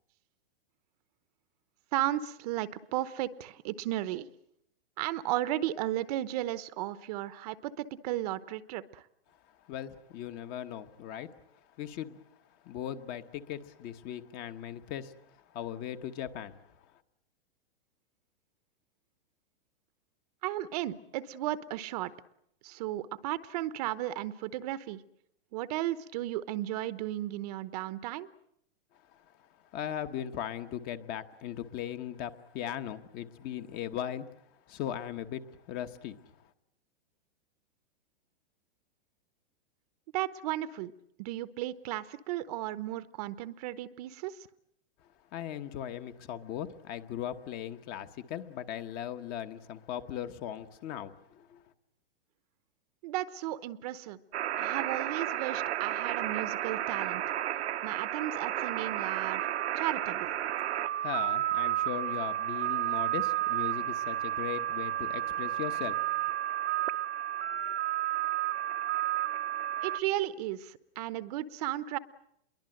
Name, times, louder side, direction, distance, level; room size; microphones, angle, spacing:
voice 1, 1.9-4.3 5.0-9.0 20.4-22.1 22.6-25.0 25.5-28.3 40.1-40.9 41.2-44.4 53.0-54.2 54.6-57.2 57.8-60.3 69.8-72.0, right 14 dB, 35° right, 0.9 m, -34 dB
voice 2, 9.6-11.3 11.8-12.2 12.6-16.6 29.1-29.2 29.7-34.3 34.7-36.2 45.3-51.6 60.8-65.9, left 10 dB, 30° left, 1.2 m, -38 dB
sound 1, 54.3-70.0, right 12 dB, 85° right, 1.1 m, -32 dB
28.0 x 22.5 x 7.8 m
hypercardioid pair, 155°, 32 cm